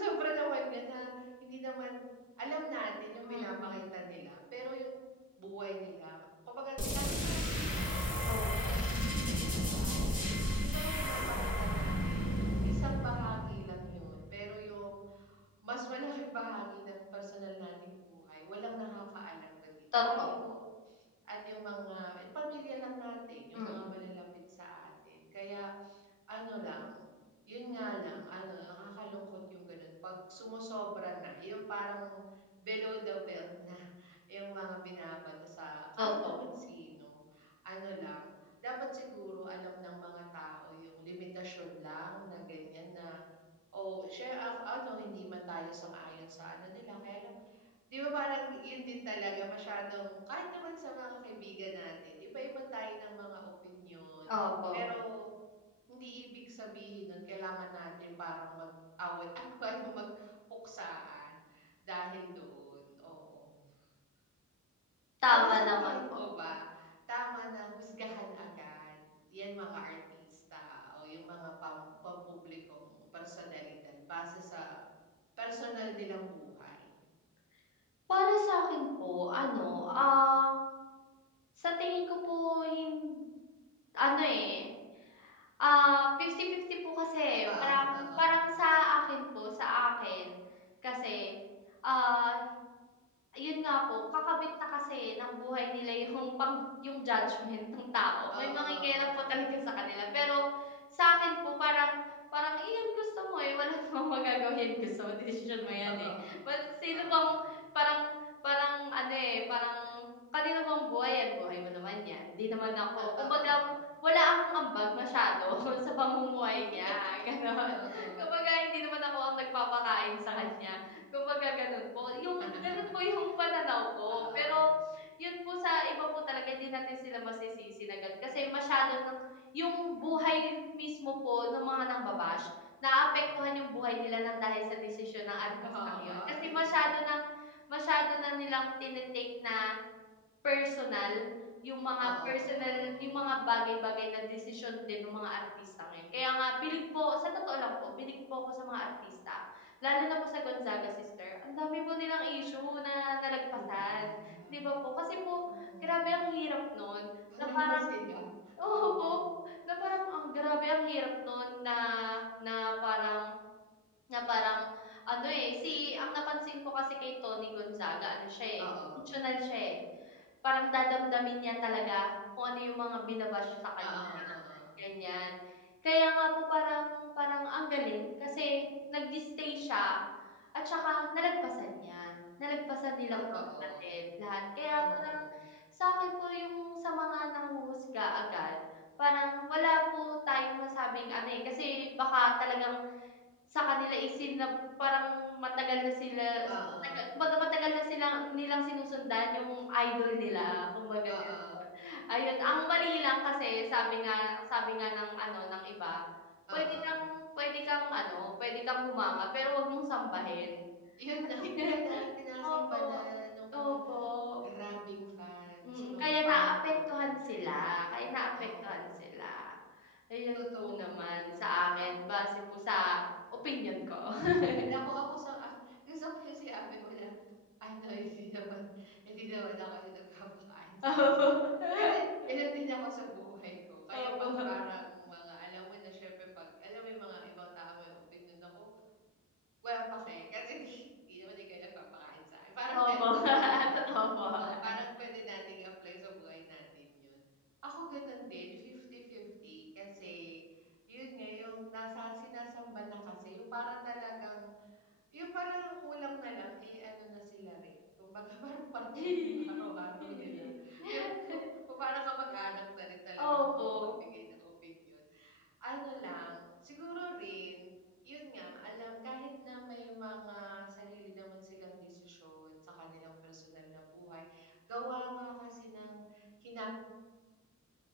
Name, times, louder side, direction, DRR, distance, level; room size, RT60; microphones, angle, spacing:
voice 1, 0.0-2.0 2.4-5.0 5.4-27.1 27.5-32.2 32.6-38.3 38.6-43.2 43.7-54.3 54.7-55.3 55.9-58.7 59.0-60.4 60.6-63.6 65.3-69.0 69.3-74.8 75.4-76.8 87.5-88.3 98.3-99.4 105.7-106.4 106.9-107.5 113.0-113.7 117.2-117.3 117.7-118.3 122.4-122.8 124.1-124.6 133.2-133.4 135.4-136.8 142.0-143.1 153.5-154.7 155.4-156.1 157.3-159.2 168.6-169.1 173.8-174.8 183.1-183.9 184.8-185.4 196.4-197.1 201.1-201.7 206.5-207.0 211.0-214.0 214.4-216.9 218.3-219.0 220.3-221.4 221.8-221.9 224.7-227.1 227.6-231.0 231.8-238.7 239.6-243.8 244.4-247.2 247.6-254.5 255.1-267.7 268.0-276.7, right 2 dB, 85° right, 0 dB, 0.7 m, -44 dB
voice 2, 3.3-3.8 8.3-8.7 19.9-20.3 23.5-24.1 36.0-36.3 54.3-54.8 65.2-66.2 78.1-80.5 81.6-83.3 83.9-84.7 85.2-85.3 85.6-86.6 86.8-90.3 90.8-91.3 91.8-92.4 93.3-102.0 102.3-108.1 108.4-113.7 114.0-129.1 129.5-132.5 132.8-135.5 136.0-139.8 140.4-141.3 141.6-145.4 145.8-147.2 147.5-150.9 151.2-153.4 153.7-157.1 157.5-157.9 158.6-159.2 159.5-163.3 164.1-168.6 169.1-169.8 170.1-170.2 170.4-173.8 174.2-174.3 174.8-175.3 175.8-180.0 180.6-183.2 183.8-188.6 189.0-192.8 193.5-194.5 194.8-196.5 196.9-201.3 201.5-206.0 206.5-210.6 211.5-212.0 212.4-213.0 213.5-214.4 215.6-219.5 220.1-222.3 222.5-223.0 223.3-224.7 230.8-231.9 233.9-234.4 242.7-244.6 259.0-259.7 260.0-261.4 263.2-264.0, left 3 dB, 90° left, 0 dB, 0.6 m, -33 dB
sound 1, 6.8-14.3, equal, 25° left, 0.6 m, -34 dB
2.4 x 2.3 x 3.3 m, 1.2 s
wide cardioid pair, 110°, 30 cm